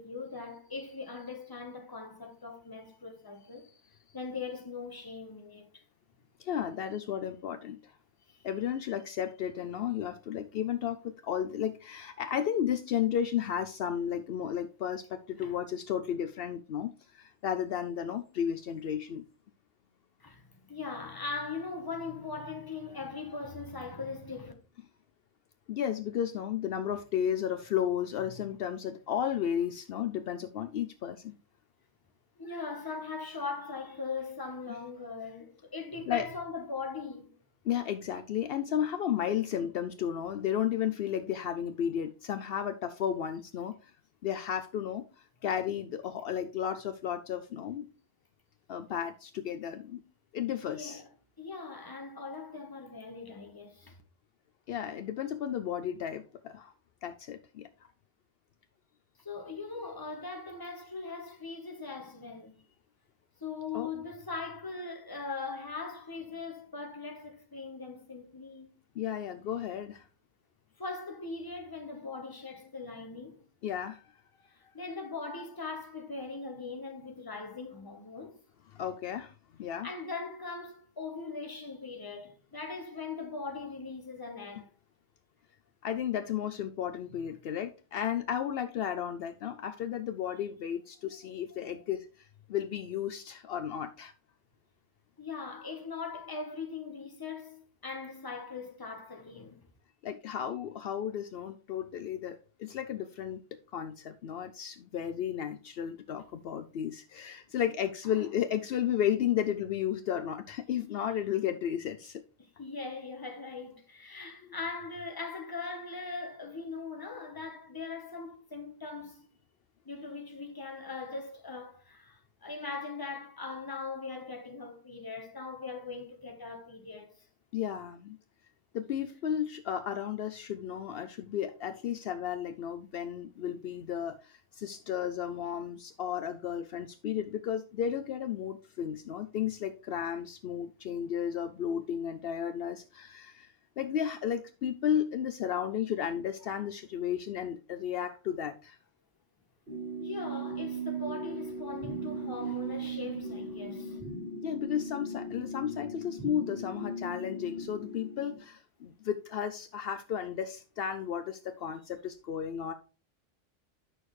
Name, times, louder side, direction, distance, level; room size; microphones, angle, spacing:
voice 1, 0.0-3.7 4.1-5.8 15.4-15.5 20.2-24.5 28.3-28.4 32.4-37.4 50.7-51.1 51.4-54.0 59.2-62.6 63.4-68.8 70.8-73.5 74.7-78.4 79.8-84.7 91.7-91.8 95.2-99.7 112.4-119.3 119.8-127.3 146.4-146.5 150.0-154.0, left 4 dB, 20° left, 1.1 m, -40 dB
voice 2, 6.4-7.9 8.4-19.2 25.7-31.4 36.1-36.2 37.6-43.9 44.2-45.1 45.4-47.9 48.7-50.0 50.3-51.0 54.7-56.7 57.0-57.7 63.7-63.9 69.0-70.1 73.6-74.0 78.7-79.3 79.6-79.9 85.8-94.1 100.0-103.4 103.7-112.2 127.5-128.2 128.7-148.8 154.4-162.7, left 9 dB, 70° left, 0.7 m, -33 dB
sound 1, 149.7-158.4, right 2 dB, 65° right, 2.4 m, -38 dB
9.1 x 6.2 x 3.2 m
omnidirectional pair, 1.0 m